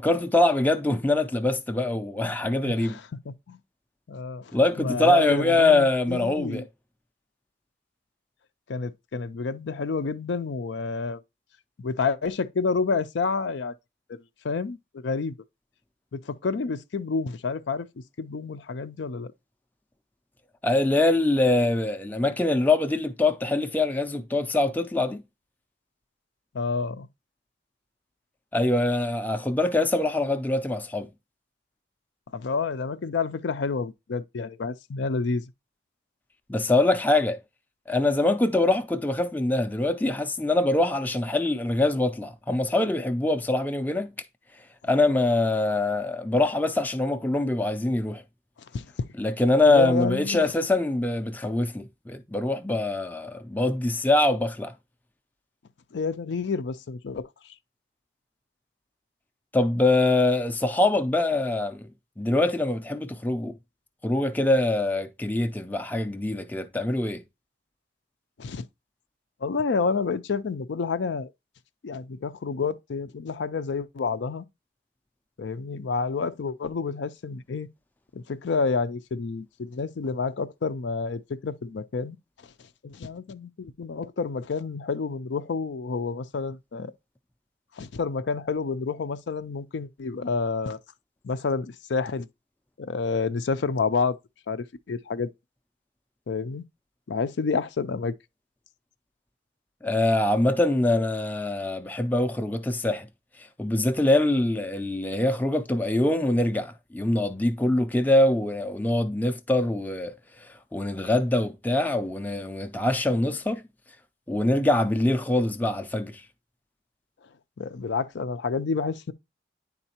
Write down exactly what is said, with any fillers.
فكرته طلع بجد وان انا اتلبست بقى وحاجات غريبه. آه، والله كنت ما طالع لا الأغنية يوميها مرعوب دي يعني. كانت كانت بجد حلوة جدا و... وبتعيشك كده ربع ساعة يعني، فاهم، غريبة. بتفكرني باسكيب روم، مش عارف عارف اسكيب روم والحاجات دي ولا لا؟ اللي هي ال- الاماكن الرعب دي اللي بتقعد تحل فيها الغاز وبتقعد ساعه وتطلع دي. اه. ايوه أنا- خد بالك انا لسه بروح لغايه دلوقتي مع اصحابي. عارف- اه الأماكن دي على فكرة حلوة بجد، يعني بحس إن هي لذيذة. بس اقول لك حاجه، انا زمان كنت بروح كنت بخاف منها، دلوقتي حاسس ان انا بروح علشان احل الالغاز واطلع. هم اصحابي اللي بيحبوها بصراحه بيني وبينك، انا ما بروحها بس عشان هم كلهم بيبقوا عايزين يروحوا. لكن انا ما بقتش يعني اساسا ب- بتخوفني، بقيت بروح ب- بقضي الساعه وبخلع. هي تغيير بس مش أكتر. طب آه، صحابك بقى دلوقتي لما بتحبوا تخرجوا خروجه كده كرييتيف بقى حاجه جديده كده، بتعملوا ايه؟ والله هو أنا بقيت شايف إن كل حاجة يعني كخروجات، هي كل حاجة زي بعضها. فاهمني، مع الوقت برضه بتحس إن إيه الفكرة، يعني في ال... في الناس اللي معاك أكتر ما الفكرة في المكان. يعني مثلا ممكن يكون أكتر مكان حلو بنروحه هو مثلا، أكتر مكان حلو بنروحه مثلا ممكن يبقى مثلا الساحل. آه نسافر مع بعض، مش عارف إيه الحاجات دي. فاهمني، بحس دي أحسن أماكن. آه، عامة أنا بحب أوي خروجات الساحل، وبالذات اللي هي اللي هي خروجة بتبقى يوم ونرجع يوم نقضيه كله كده و- ونقعد نفطر و... ونتغدى وبتاع ون... ونتعشى ونسهر ونرجع بالليل خالص بقى على الفجر. بالعكس، أنا الحاجات دي بحس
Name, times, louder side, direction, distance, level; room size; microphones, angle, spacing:
voice 1, 0.0-3.0 4.5-6.6 20.6-25.2 28.5-31.1 36.5-37.4 37.9-44.1 44.8-48.2 49.2-54.7 59.5-61.9 62.2-63.5 64.0-67.2 99.8-103.1 103.4-110.1 110.4-113.6 114.3-116.2, left 2 dB, 10° left, 0.4 m, -24 dB
voice 2, 2.6-3.6 4.1-6.7 8.7-11.2 11.8-13.8 14.1-14.2 14.4-15.3 16.1-17.9 18.2-19.3 26.5-27.1 32.3-35.5 48.7-48.9 49.7-50.4 55.9-57.5 68.4-68.6 69.4-71.3 71.8-74.4 75.4-77.7 78.1-82.2 82.8-86.9 87.8-90.8 91.2-92.3 92.8-94.2 94.5-95.3 96.3-96.6 97.1-98.1 117.6-119.1, left 4 dB, 70° left, 0.4 m, -29 dB
9.9 x 4.0 x 2.8 m
head